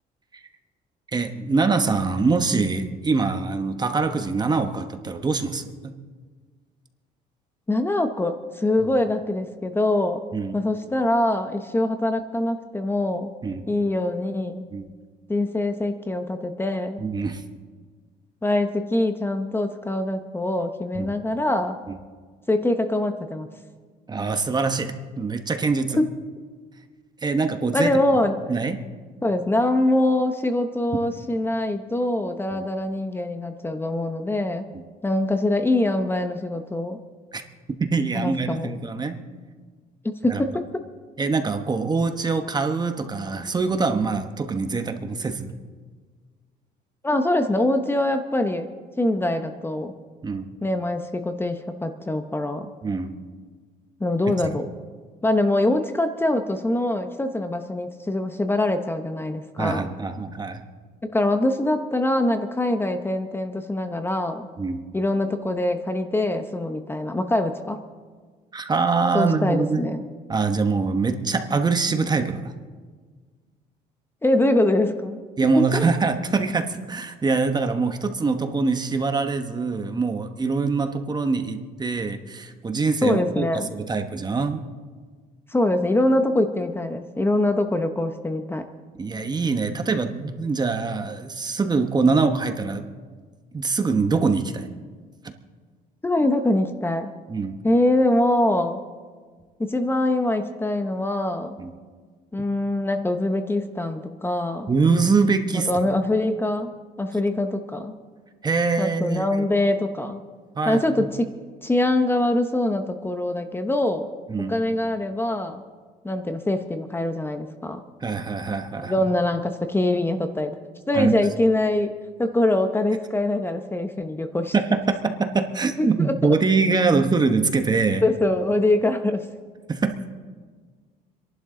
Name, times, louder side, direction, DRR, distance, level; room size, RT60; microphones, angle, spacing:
voice 1, 1.1-5.9 8.8-8.9 10.3-10.6 13.4-13.6 14.7-14.9 17.0-17.4 20.9-21.1 21.9-22.0 24.1-26.0 27.2-27.9 28.5-28.8 32.5-32.6 37.3-37.4 37.8-39.2 40.3-40.4 41.2-45.6 50.2-50.5 52.8-53.1 59.6-60.6 64.6-64.8 68.5-69.9 70.3-72.5 75.4-83.5 83.8-84.6 89.0-92.8 93.5-94.7 95.2-95.3 97.3-97.6 101.6-101.7 104.7-105.7 108.4-109.4 110.5-111.1 114.3-114.6 118.0-118.9 120.9-121.1 124.5-128.0 129.7-130.0, right 4 dB, 25° right, 7 dB, 1.2 m, -24 dB
voice 2, 7.7-10.2 10.5-13.3 13.7-14.7 15.3-17.0 18.4-21.8 22.5-23.5 26.0-26.1 27.7-28.4 29.2-34.7 35.0-37.0 38.1-38.7 40.2-40.6 47.0-48.7 49.0-49.9 50.6-52.7 54.0-54.7 55.2-59.9 61.0-64.5 64.9-67.8 69.1-70.0 74.2-75.2 75.6-75.9 83.0-83.7 85.5-88.7 96.0-97.1 97.6-98.8 99.6-101.6 102.3-104.7 105.5-106.7 107.0-107.9 108.8-110.2 110.7-111.3 111.6-114.1 114.5-115.6 116.0-117.8 118.8-120.6 120.9-121.9 122.2-124.5 125.8-126.4 128.0-129.3, left 1 dB, 15° left, 7 dB, 0.9 m, -23 dB
28.5 x 11.5 x 3.9 m, 1.5 s
cardioid pair, 110°, 17 cm